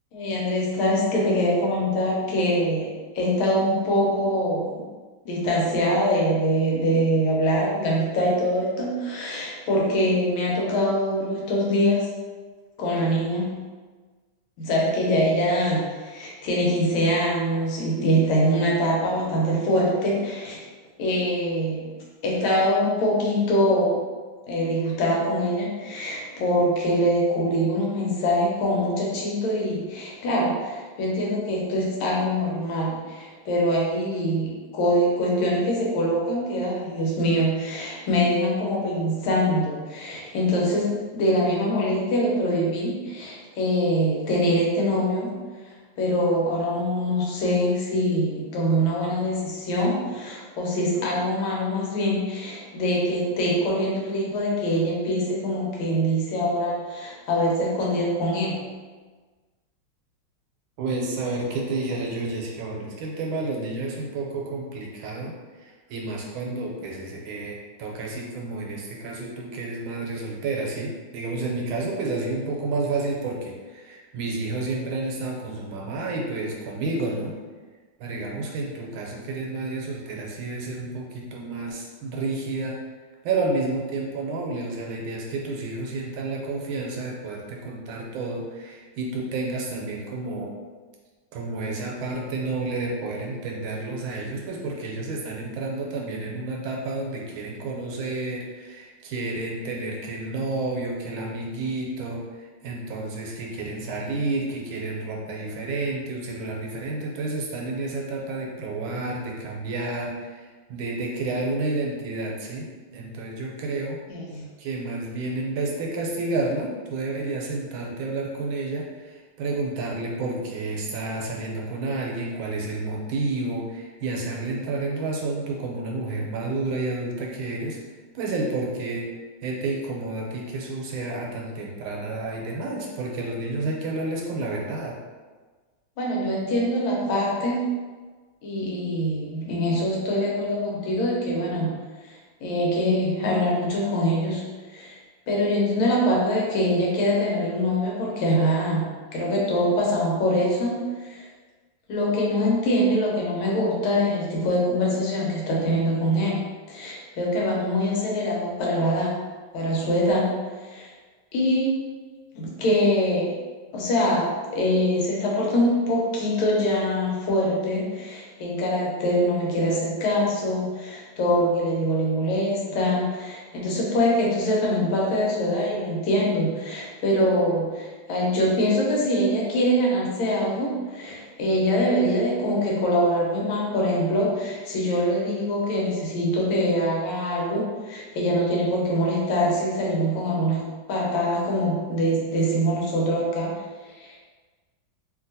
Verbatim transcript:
Hey Andrés, sabes que te quería comentar que he estado un poco distanciada de, de, de hablar, de amistad y todo esto, porque me ha tocado duro estos días con la niña. Sabes que ya ella tiene quince años y, y está en una etapa bastante fuerte. Eh, He estado un poquito eh, disgustada con ella porque le descubrí unos mensajes con un muchachito y claro, yo entiendo que esto es algo normal, pero hay co- cuestiones que se colocan que, ay, Dios mío, me dejan como pensando. Entonces, de la misma molestia le prohibí eh, tener este novio, pero ahora no, no sé si tomé una buena decisión o si es algo malo más bien de que esté corriendo el riesgo de que ella empiece como quien dice ahora a verse a escondidas con él. Pues a ver qué te dijera yo, Jessica. Bueno, es que el tema de los niños es un poco complicado y más cuando pues es- eh, toca así como en este caso tú que eres madre soltera, ¿sí? Digamos en mi caso pues ha sido un poco más fácil porque mis hijos siempre han estado con su mamá y pues conmigo, ¿no? Pero digamos que en tu caso que eres madre soltera sí debe ser un poquito más rígida, pero al mismo tiempo noble. O sea, la idea es que tus hijos sientan la confianza de poderte contar todo y tú tengas también como como esa parte noble de poder entenderlos a ellos, pues porque ellos están entrando también en una etapa donde quieren conocer, quieren tener que el novio, que el amiguito, entonces que quieren salir, que quieren ropa diferente, un celular diferente, entonces están en esa etapa de probar, de cambiar, de, de crear una identidad, ¿sí? Entonces yo creo Yes. que más bien en vez de castigarla, tú deberías sentarte a hablar con ella, preguntarle por qué está saliendo con alguien, cuál es el motivo y hacerle entrar en razón, tú como una mujer madura y adulta que eres, pues el por qué eh, te incomoda a ti que eso sea a tan temprana edad y demás, porque a los niños hay que hablarles con la verdad. Bueno, yo entiendo la parte y, y en eso estoy de acuerdo contigo de que, bueno, eh, hay que hablar mucho con ellos, pero yo entiendo la parte de que ella quiera tener un novio porque, ajá, creo que todos pasamos por eso. Lo que no entiendo y lo que no me gusta es el tipo de conversación que está teniendo con él. Veo que va muy acelerado para la edad, para su edad, y que, o sea, eh, se está portando un poquito ya fuerte en carácter, no me quiere hacer caso, todo lo que le digo le molesta. Entonces puede que esto sea también parte de su edad y lo entiendo, pero ah, yo pienso que si ella quiere ganarse algo, ella debería de como que colaborarme más. Por ejemplo, si yo le digo que necesito que haga algo, ella no tiene por qué molestarse y salirme con algunas patadas como de- decimos nosotros acá.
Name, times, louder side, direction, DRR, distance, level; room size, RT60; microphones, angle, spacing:
voice 1, 0.1-4.8 5.2-12.1 12.8-13.6 14.6-20.6 21.0-21.9 22.2-24.0 24.5-40.9 41.1-45.3 46.0-58.7 114.1-114.5 136.0-137.7 138.4-141.7 142.0-145.0 145.3-151.2 151.9-159.2 159.5-160.9 161.3-161.8 162.3-163.3 163.7-193.6 193.9-194.2, equal, 80° left, -3 dB, 1.5 m, -24 dB
voice 2, 60.8-65.3 65.6-77.3 78.0-82.8 83.2-90.5 91.3-102.2 102.6-110.4 110.7-112.7 112.9-114.0 114.6-127.8 128.1-129.0 129.4-134.9, right 2 dB, 80° right, -1 dB, 1.4 m, -30 dB
3.1 x 2.7 x 2.6 m, 1.4 s
omnidirectional pair, 2.3 m